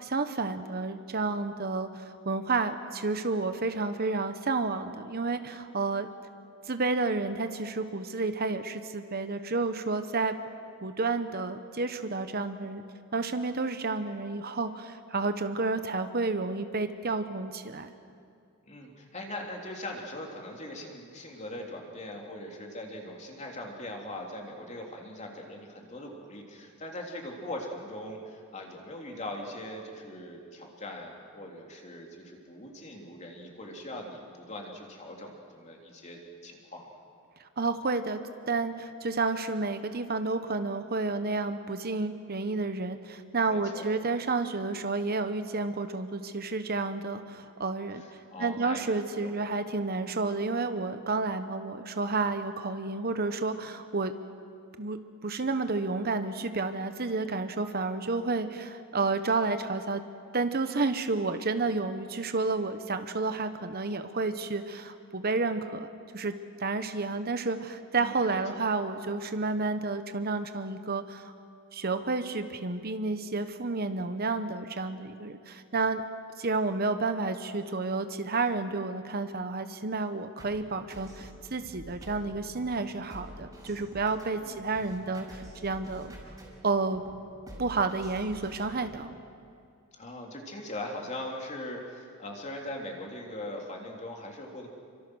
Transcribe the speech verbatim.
相反的这样的文化，其实是我非常非常向往的。因为，呃，自卑的人他其实骨子里他也是自卑的，只有说在不断地接触到这样的人，当身边都是这样的人以后，然后整个人才会容易被调动起来。嗯，哎，那那就像你说的可能这个性性格的转变，或者是在这种心态上的变化，在美国这个环境下给了你很多的鼓励。但是在这个过程中，啊，有没有遇到一些就是挑战，或者是就是不尽如人意，或者需要你不断地去调整的这么一些情况呢？哦，会的。但就像是每个地方都可能会有那样不尽人意的人。那我其没错。实在上学的时候也有遇见过种族歧视这样的，呃，人。但哦，当时那其实还挺难受的，因为我刚来嘛，我说话有口音，或者说我不不是那么地勇敢地去表达自己的感受，反而就会，呃，招来嘲笑。但就算是我真的勇于去说了我想说的话，可能也会去不被认可，就是答案是一样。但是再后来的话，没错。我就是慢慢地成长成一个学会去屏蔽那些负面能量的这样的一个人。那既然我没有办法去左右其他人对我的看法的话，起码我可以保证自己的这样的一个心态是好的，就是不要被其他人的这样的，呃，不好的言语所伤害到。哦，就听起来好像是，呃，虽然在美国这个环境中还是会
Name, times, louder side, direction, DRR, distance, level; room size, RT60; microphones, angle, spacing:
voice 1, 0.0-6.1 6.6-10.4 10.8-12.8 13.1-17.9 37.6-48.0 48.4-54.1 54.8-60.0 60.3-65.9 66.1-66.3 66.6-71.3 71.7-76.0 76.4-86.1 86.6-87.0 87.6-89.1, right 3 dB, 45° right, 9 dB, 1.0 m, -30 dB
voice 2, 18.6-36.9 43.4-43.9 47.9-49.3 68.0-68.6 84.4-84.7 89.9-94.7, left 1 dB, 30° left, 0 dB, 3.4 m, -41 dB
sound 1, 80.4-89.0, equal, 15° right, 5.1 m, -48 dB
28.5 x 25.0 x 6.3 m, 2.4 s
head